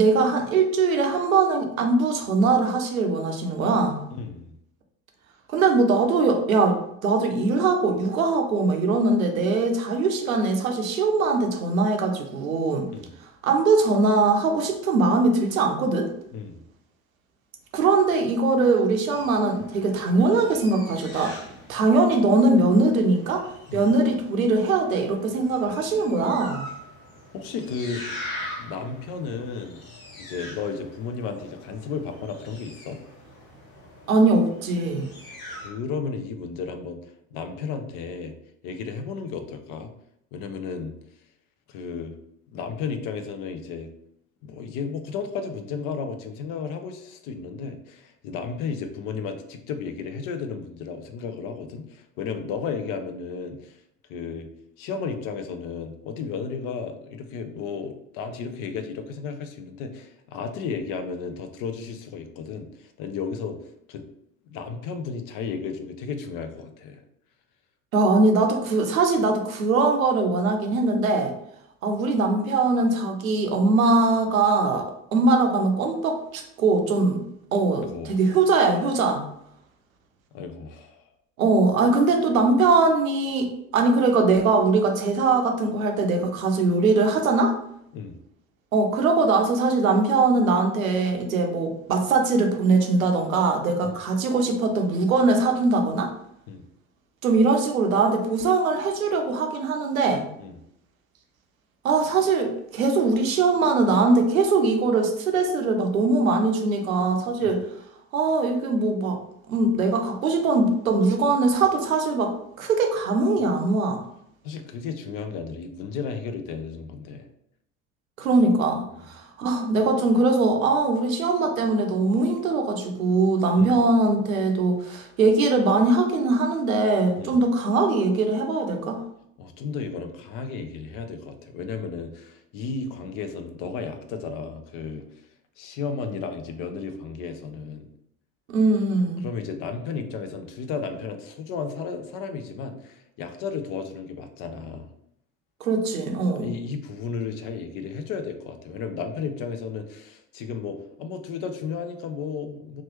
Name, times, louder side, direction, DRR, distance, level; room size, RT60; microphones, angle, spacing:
voice 1, 0.0-4.0 5.5-6.8 7.0-12.9 13.4-16.1 17.7-21.3 21.7-23.4 23.7-26.7 34.1-35.1 67.9-71.3 71.8-77.2 77.5-79.2 81.4-87.5 88.7-96.1 97.2-100.3 101.8-107.6 108.1-109.2 109.5-114.0 118.2-129.0 138.5-139.2 145.6-146.5, right 3 dB, 85° right, 4 dB, 0.6 m, -21 dB
voice 2, 4.1-4.5 12.9-13.2 16.3-16.6 23.7-23.9 27.3-28.2 28.6-29.8 30.2-33.0 35.6-38.3 38.6-39.9 40.3-40.9 41.7-42.2 42.5-43.9 44.4-53.8 54.1-54.5 54.8-63.6 63.9-64.1 64.5-67.0 77.8-78.2 80.3-81.0 87.9-88.2 93.8-94.0 96.5-96.7 100.4-100.6 107.4-107.6 114.4-117.3 118.9-119.1 123.6-123.8 127.2-127.4 129.4-135.1 135.6-137.9 139.2-144.9 146.4-152.8, left 5 dB, 50° left, 7 dB, 0.6 m, -33 dB
sound 1, 19.1-35.7, left 1 dB, 85° left, 0.8 m, -42 dB
3.0 x 2.3 x 3.0 m, 0.74 s
figure-of-eight pair, 65°, 40 cm